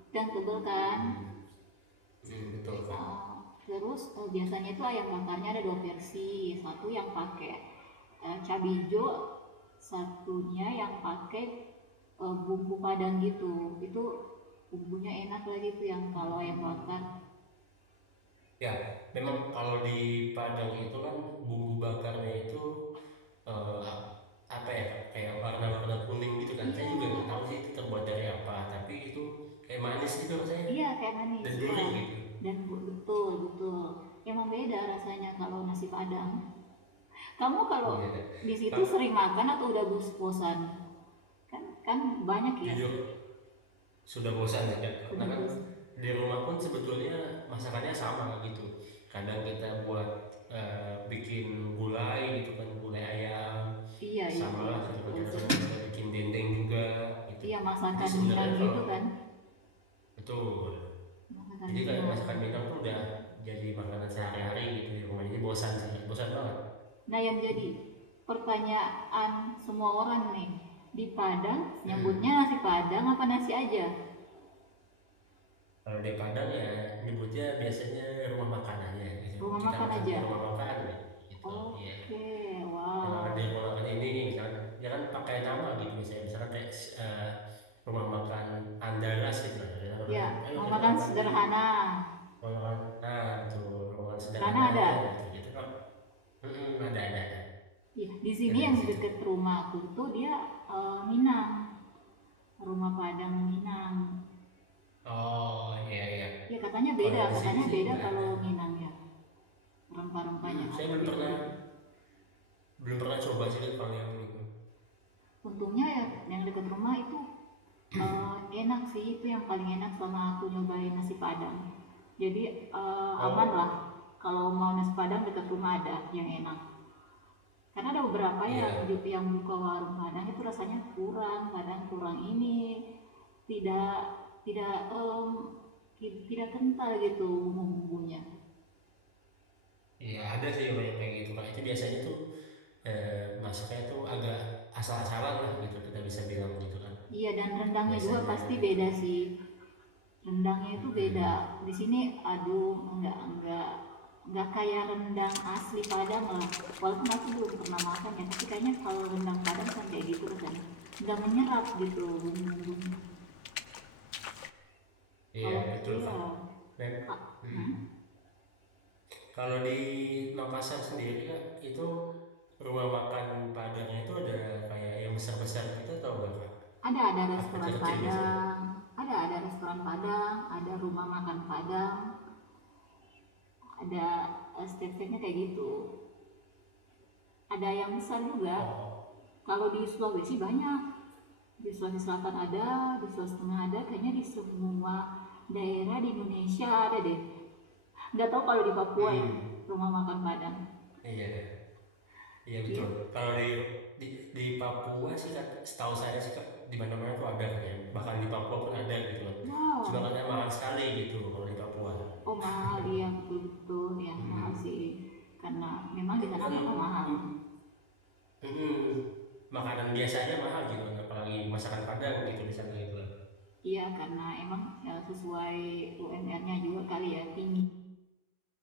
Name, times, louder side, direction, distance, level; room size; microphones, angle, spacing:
voice 1, 0.1-1.4 2.9-3.4 3.7-7.9 8.2-9.3 9.9-11.6 12.2-14.2 14.7-17.2 26.6-27.3 30.7-32.0 32.4-36.5 37.1-38.0 38.4-40.8 41.5-42.8 45.1-45.7 46.0-46.1 54.0-55.9 57.4-59.2 61.3-62.5 63.0-63.3 67.1-67.7 68.3-70.6 70.9-74.1 79.4-80.4 81.4-81.8 82.1-83.4 90.1-92.1 94.3-95.0 98.0-101.8 102.6-104.2 106.5-109.0 109.9-111.4 115.4-117.3 118.0-121.7 122.2-123.8 124.2-126.6 127.8-132.9 133.5-134.1 134.5-135.5 136.0-138.3 147.1-149.4 150.2-154.0 154.2-160.7 161.0-163.0 165.4-166.5 167.1-167.2 167.5-167.8 176.8-182.2 183.6-186.0 187.5-188.7 189.5-190.9 191.6-197.2 198.0-199.4 199.7-200.7 202.1-202.4 202.7-202.9 209.4-210.0 212.3-215.0 215.4-217.2 223.6-227.6, equal, 20° right, 2.1 m, -33 dB
voice 2, 1.0-1.3 2.2-3.0 18.6-18.8 19.1-23.2 23.5-24.0 24.5-29.3 29.6-30.7 31.4-32.2 37.8-38.9 42.6-43.0 44.1-45.5 46.0-50.1 50.5-57.5 57.9-58.9 60.3-60.9 61.7-66.6 67.5-67.6 71.9-72.1 75.9-81.0 81.5-82.5 83.0-91.4 92.4-95.1 95.4-95.7 96.4-97.5 98.5-98.8 105.1-106.3 107.0-108.4 110.4-111.4 112.8-114.5 116.0-116.1 117.9-118.1 123.2-123.7 128.5-128.8 140.0-144.5 144.7-147.0 147.9-148.6 151.0-151.3 165.3-166.2 166.8-167.0 167.4-167.7 169.1-172.0 172.6-176.5 177.6-178.3 188.6-188.9 199.0-199.4 201.0-201.5 202.5-203.7 204.0-212.1 212.4-212.7 214.2-214.6 216.2-216.7 217.0-217.2 218.4-219.0 219.5-223.1, right 1 dB, 85° right, 7.0 m, -35 dB
Water / Splash splatter, 155.2-164.5, left 10 dB, 65° left, 1.7 m, -44 dB
22.0 x 20.5 x 9.3 m
omnidirectional pair, 3.5 m